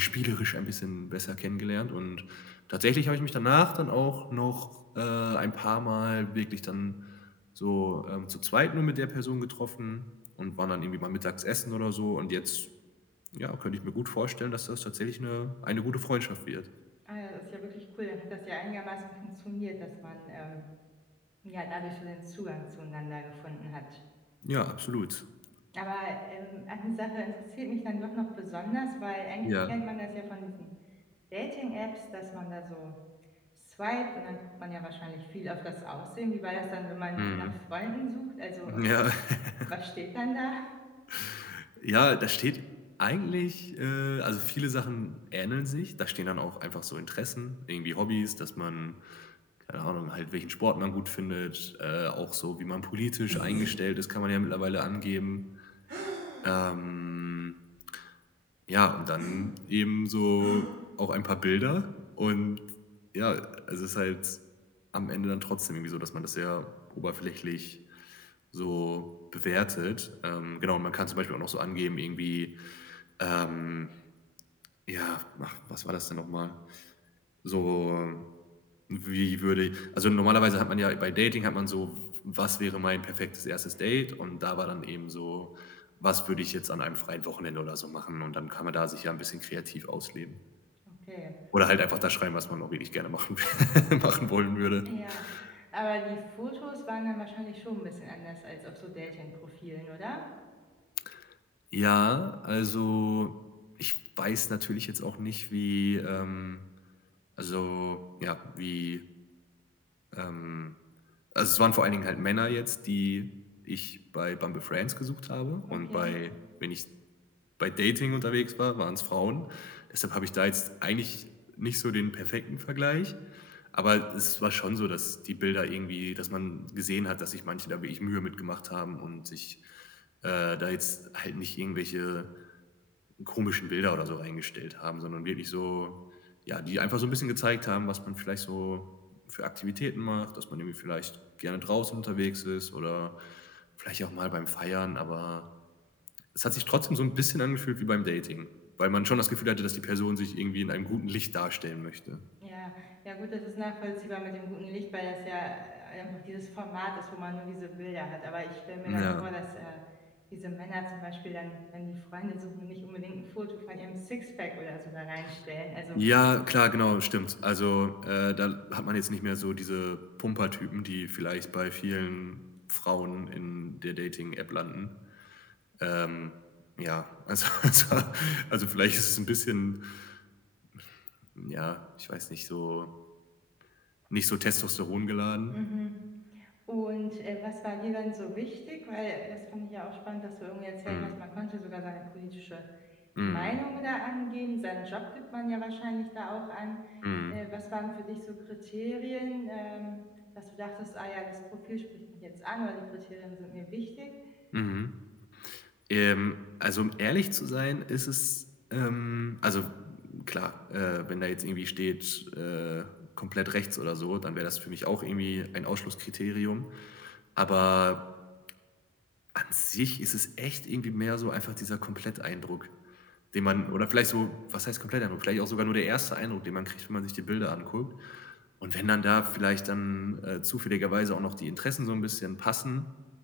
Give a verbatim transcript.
spielerisch ein bisschen besser kennengelernt. Und tatsächlich habe ich mich danach dann auch noch äh, ein paar Mal wirklich dann so ähm, zu zweit nur mit der Person getroffen und waren dann irgendwie mal mittags essen oder so. Und jetzt, ja, könnte ich mir gut vorstellen, dass das tatsächlich eine, eine gute Freundschaft wird. Ah ja, das ist ja wirklich cool. Dann hat das ja einigermaßen funktioniert, dass man ähm, ja dadurch so den Zugang zueinander gefunden hat. Ja, absolut. Aber ähm, eine Sache interessiert mich dann doch noch besonders, weil eigentlich Ja, kennt man das ja von diesen Dating-Apps, dass man da so swiped und dann guckt man ja wahrscheinlich viel auf das Aussehen. Wie war das dann, wenn man nach mhm. Freunden sucht? Also, Ja. was steht dann da? Ja, da steht eigentlich, äh, also viele Sachen ähneln sich. Da stehen dann auch einfach so Interessen, irgendwie Hobbys, dass man, keine Ahnung, halt welchen Sport man gut findet, äh, auch so wie man politisch eingestellt ist, kann man ja mittlerweile angeben. Ähm, ja, und dann eben so auch ein paar Bilder. Und ja, es ist halt am Ende dann trotzdem irgendwie so, dass man das sehr oberflächlich so bewertet. Ähm, genau, und man kann zum Beispiel auch noch so angeben, irgendwie, ähm, ja, ach, was war das denn nochmal? So, wie würde ich, also normalerweise hat man ja bei Dating hat man so, was wäre mein perfektes erstes Date? Und da war dann eben so, was würde ich jetzt an einem freien Wochenende oder so machen? Und dann kann man da sich ja ein bisschen kreativ ausleben. Okay. Oder halt einfach das schreiben, was man auch wirklich gerne machen, machen wollen würde. Ja, aber die Fotos waren dann wahrscheinlich schon ein bisschen anders als auf so Dating-Profilen, oder? Ja, also ich weiß natürlich jetzt auch nicht, wie, ähm, also ja, wie, ähm, also es waren vor allen Dingen halt Männer jetzt, die ich bei Bumble Friends gesucht habe. Und Okay. bei, wenn ich bei Dating unterwegs war, waren es Frauen. Deshalb habe ich da jetzt eigentlich nicht so den perfekten Vergleich. Aber es war schon so, dass die Bilder irgendwie, dass man gesehen hat, dass sich manche da wirklich Mühe mitgemacht haben und sich äh, da jetzt halt nicht irgendwelche komischen Bilder oder so reingestellt haben, sondern wirklich so, ja, die einfach so ein bisschen gezeigt haben, was man vielleicht so für Aktivitäten macht, dass man irgendwie vielleicht gerne draußen unterwegs ist oder vielleicht auch mal beim Feiern, aber es hat sich trotzdem so ein bisschen angefühlt wie beim Dating, weil man schon das Gefühl hatte, dass die Person sich irgendwie in einem guten Licht darstellen möchte. Ja, ja gut, das ist nachvollziehbar mit dem guten Licht, weil das ja einfach dieses Format ist, wo man nur diese Bilder hat. Aber ich stelle mir dann Ja, vor, dass äh, diese Männer zum Beispiel dann, wenn die Freunde suchen, nicht unbedingt ein Foto von ihrem Sixpack oder so da reinstellen. Also, ja, klar, genau, stimmt. Also äh, da hat man jetzt nicht mehr so diese Pumpertypen, die vielleicht bei vielen Frauen in der Dating-App landen. Ähm, ja, also, also, also vielleicht ist es ein bisschen, ja, ich weiß nicht, so nicht so Testosteron geladen. mhm. Und äh, was war dir dann so wichtig? Weil das fand ich ja auch spannend, dass du irgendwie erzählt hast, Mm, man konnte sogar seine politische mm, Meinung da angeben. Seinen Job gibt man ja wahrscheinlich da auch an. mm. Äh, was waren für dich so Kriterien, ähm, dass du dachtest, ah ja, das Profil spricht mich jetzt an oder die Kriterien sind mir wichtig? Mhm. Ähm, also um ehrlich zu sein, ist es, ähm, also klar, äh, wenn da jetzt irgendwie steht, äh, komplett rechts oder so, dann wäre das für mich auch irgendwie ein Ausschlusskriterium. Aber an sich ist es echt irgendwie mehr so einfach dieser Kompletteindruck, den man, oder vielleicht so, was heißt Kompletteindruck? Vielleicht auch sogar nur der erste Eindruck, den man kriegt, wenn man sich die Bilder anguckt. Und wenn dann da vielleicht dann äh, zufälligerweise auch noch die Interessen so ein bisschen passen,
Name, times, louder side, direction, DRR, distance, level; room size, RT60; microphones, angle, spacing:
voice 1, 0.0-4.7 5.0-7.3 7.6-10.0 10.4-12.7 13.3-16.7 24.4-25.2 29.4-29.7 37.2-37.5 38.7-39.7 41.1-42.6 43.0-49.3 49.7-55.7 56.4-57.5 57.9-58.1 58.7-60.7 61.0-61.9 62.2-62.6 63.1-64.4 64.9-69.1 69.3-73.9 74.9-76.8 77.4-78.2 78.9-82.0 82.2-90.3 91.5-95.5 101.1-101.3 101.7-103.3 103.8-106.6 107.4-109.0 110.1-110.7 111.4-113.3 113.7-116.4 116.6-116.8 117.6-121.2 121.6-130.0 130.2-132.3 133.2-135.9 136.5-138.8 139.3-141.1 141.4-145.4 146.4-148.5 148.8-152.2 158.9-159.2 165.9-172.4 172.7-174.9 175.2-175.5 175.8-176.3 176.8-180.2 180.7-181.0 181.4-182.9 184.1-185.6 190.9-191.1 193.2-193.5 197.0-197.4 204.5-204.9 205.3-208.4 208.7-218.0 219.3-222.7 222.9-223.1 223.3-232.8, left 5 dB, 50° left, 14 dB, 0.4 m, -31 dB
voice 2, 17.1-20.7 21.4-24.0 25.7-30.7 31.3-32.9 33.8-38.8 39.7-40.7 90.9-91.3 94.9-100.3 115.7-116.1 152.4-159.8 160.3-166.0 185.5-186.0 186.3-192.7 193.2-197.0 197.3-200.0 200.4-201.8 202.1-204.1 223.4-223.7, equal, ahead, -2 dB, 2.0 m, -38 dB
sound 1, 53.3-53.8 55.9-56.5 57.2-57.3 59.2-59.4 60.4-60.7, right 1 dB, 55° right, 3.3 m, -37 dB
17.0 x 9.1 x 2.7 m, 1.5 s
head